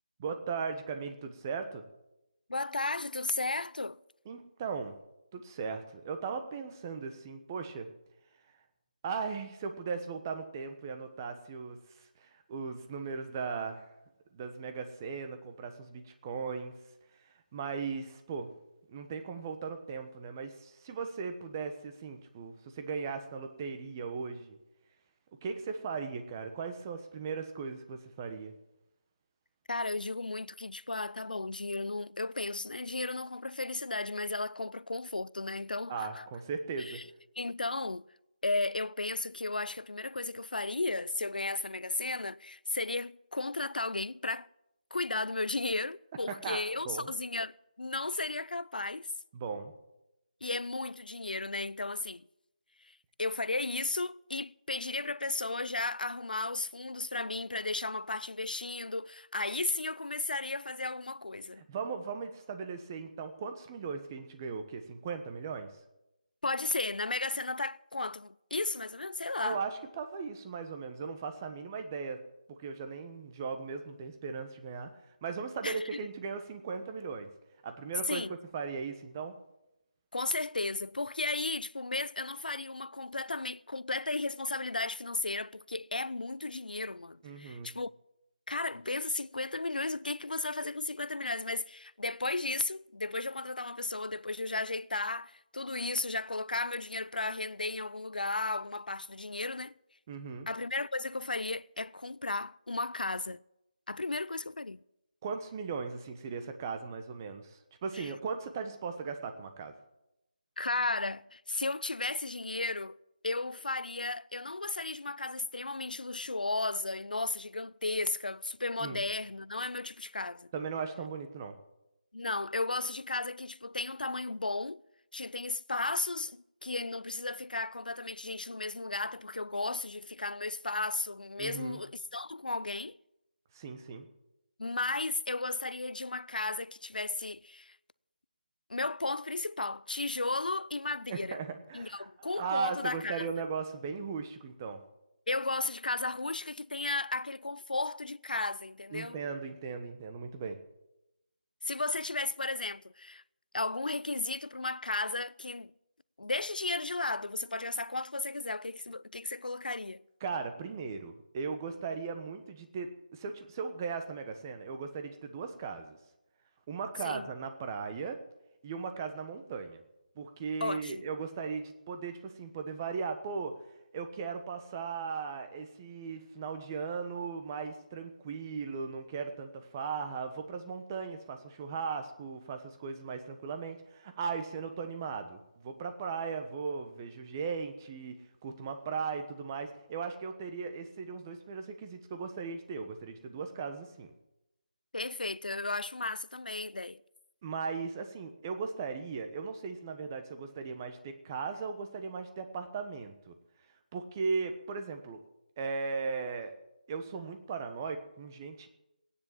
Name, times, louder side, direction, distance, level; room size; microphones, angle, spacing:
voice 1, 0.2-1.8 4.3-5.0 5.3-7.9 9.0-11.8 12.2-13.9 14.3-16.7 17.5-18.5 18.9-24.6 25.4-28.5 35.9-37.0 46.3-47.1 49.3-49.7 61.7-65.7 69.4-72.2 72.5-74.9 75.2-77.3 77.6-78.2 78.5-79.3 87.2-87.7 100.1-100.5 105.2-109.7 118.8-119.0 120.5-121.6 131.4-131.8 133.5-134.1 141.1-142.1 142.4-144.8 148.9-150.6 160.2-166.0 166.7-168.2 168.6-169.8 170.2-173.5 173.9-188.2 188.4-194.1 197.4-203.3 203.9-205.2 205.6-206.5 206.9-208.7, right 5 dB, 25° right, 1.2 m, -37 dB
voice 2, 2.5-4.0 29.7-36.2 36.8-37.0 37.4-38.0 38.4-44.5 44.9-49.1 50.4-52.2 53.2-61.7 66.4-69.6 75.6-76.0 78.1-78.3 80.1-87.9 88.5-99.7 100.5-103.4 103.9-104.8 107.9-108.1 110.6-113.0 113.2-120.5 122.1-124.8 125.1-133.0 134.6-137.8 138.7-141.4 141.7-143.3 145.3-149.2 151.6-153.2 153.5-155.7 156.2-160.0 167.0-167.3 170.6-171.1 194.9-197.0, left 2 dB, 90° left, 0.5 m, -34 dB
15.5 x 10.0 x 7.5 m
figure-of-eight pair, 165°, 5 cm